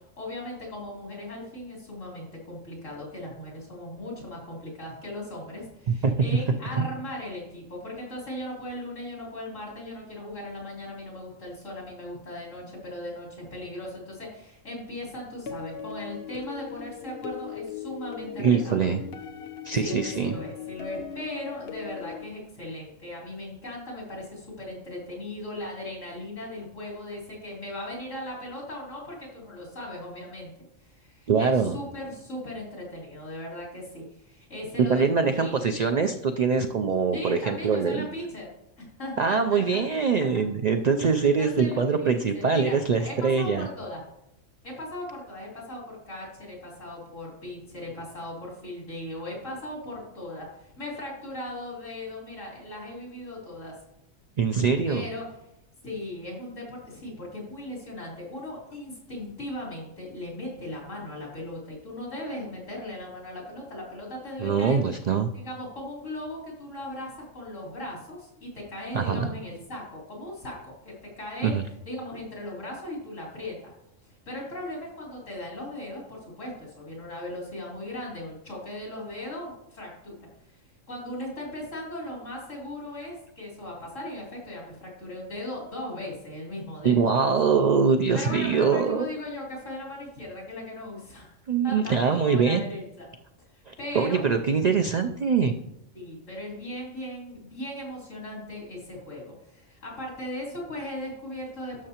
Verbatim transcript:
Obviamente como mujeres al fin es sumamente complicado, que las mujeres somos mucho más complicadas que los hombres en armar el equipo, porque entonces yo no puedo el lunes, yo no puedo el martes, yo no quiero jugar en la mañana, a mí no me gusta el sol, a mí me gusta de noche, pero de noche es peligroso. Entonces empiezan, tú sabes, con el tema de ponerse de acuerdo es sumamente retador. Híjole. Sí, sí, Sí, sí lo sí. es, sí lo es, pero de verdad que es excelente. A mí me encanta, me parece súper entretenido la adrenalina del juego de ese que me va a venir a la pelota o no, porque tú no lo sabes, obviamente. Es Claro. súper, súper entretenido, de verdad que sí. Ese Y lo también manejan descubrí. posiciones. Tú tienes como, por Sí, ejemplo, también, yo en soy la el... pitcher. Ah, muy bien. Entonces Yo eres del soy la cuadro pitcher. principal, eres Mira, la he pasado por estrella. todas. He pasado por todas. He pasado por catcher, he pasado por pitcher, he pasado por fildeo, he pasado por todas. Me he fracturado dedos, mira, las he vivido todas. ¿En serio? Pero sí, es un deporte, sí, porque es muy lesionante. Uno instintivamente le mete la mano a la pelota y tú no debes meterle la mano a la pelota. La pelota te debe No, caer, pues no. digamos, como un globo que tú lo abrazas con los brazos y te cae, digamos, Ajá. en el saco, como un saco, que te cae, Ujú. digamos, entre los brazos y tú la aprietas. Pero el problema es cuando te da en los dedos, por supuesto, eso viene a una velocidad muy grande, un choque de los dedos, fractura. Cuando uno está empezando, lo más seguro es que eso va a pasar. Y en efecto, ya me fracturé un dedo dos veces, el mismo dedo. Wow, Dios Pero bueno, fue, como mío. digo yo, que fue la mano izquierda, que es la que no usa. Ah, Ataco muy con la bien. derecha. Oye, Pero, pero qué interesante. sí, pero es bien, bien, bien emocionante ese juego. Aparte de eso, pues he descubierto de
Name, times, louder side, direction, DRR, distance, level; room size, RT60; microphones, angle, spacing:
voice 1, 0.2-18.9 19.8-30.5 30.8-35.6 37.1-38.5 38.8-39.8 41.4-44.0 44.6-53.7 54.9-55.2 55.8-64.8 65.3-71.5 71.9-73.7 74.0-80.2 80.5-80.6 80.9-87.0 88.1-91.4 91.6-93.1 93.5-94.2 95.9-101.9, left 1 dB, 85° left, -4 dB, 3.7 m, -38 dB
voice 2, 5.9-6.3 6.7-6.9 18.4-19.0 19.6-20.3 31.3-31.8 34.9-38.1 39.2-43.7 54.4-55.1 64.4-65.3 68.9-69.3 71.4-71.6 86.8-89.1 91.5-92.6 93.7-95.5, right 5 dB, 90° right, 6 dB, 0.3 m, -23 dB
sound 1, 15.5-22.2, left 7 dB, 60° left, 0.8 m, -39 dB
12.5 x 6.4 x 2.9 m, 0.82 s
omnidirectional pair, 1.3 m